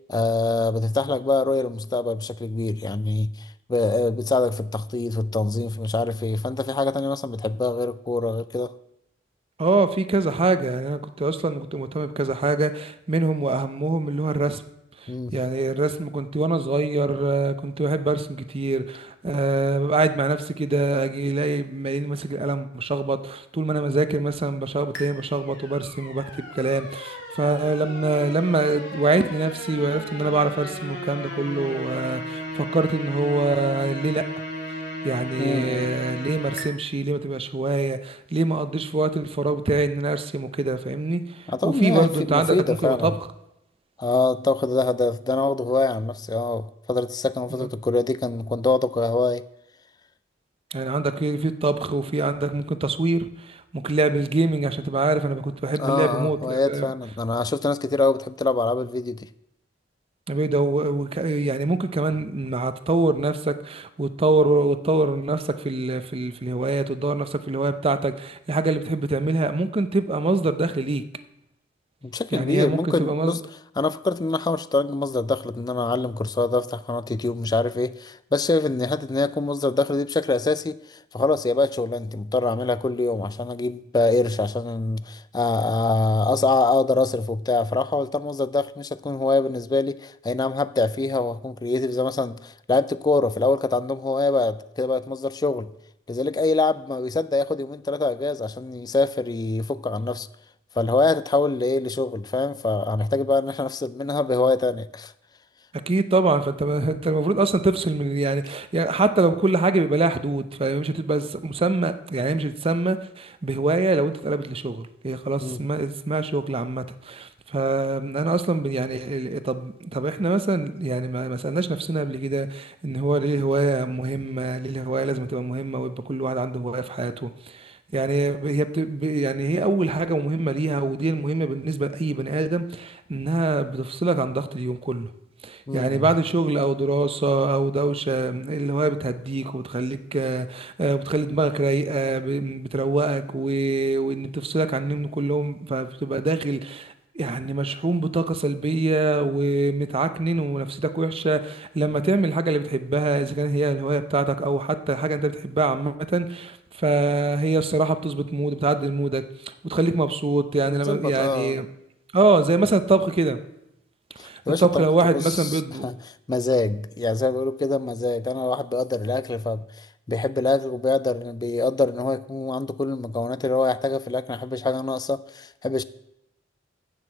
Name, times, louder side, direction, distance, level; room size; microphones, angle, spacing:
voice 1, 0.1-8.7 15.1-15.4 35.4-35.9 41.5-43.1 44.0-49.4 55.8-59.3 72.0-73.4 73.8-95.7 96.1-100.3 100.8-105.1 115.4-115.6 135.7-136.1 160.7-161.6 164.2-164.8 165.1-166.0 166.3-175.8, left 3 dB, 20° left, 0.3 m, -24 dB
voice 2, 9.6-14.6 15.0-34.3 35.0-43.1 47.6-47.7 50.7-56.9 60.3-71.0 72.3-73.4 105.9-135.1 135.4-161.7 162.1-163.4 164.2-165.9, right 2 dB, 30° right, 0.6 m, -24 dB
sound 1, 24.9-36.7, left 1 dB, 60° left, 2.5 m, -35 dB
8.1 x 7.7 x 7.3 m
head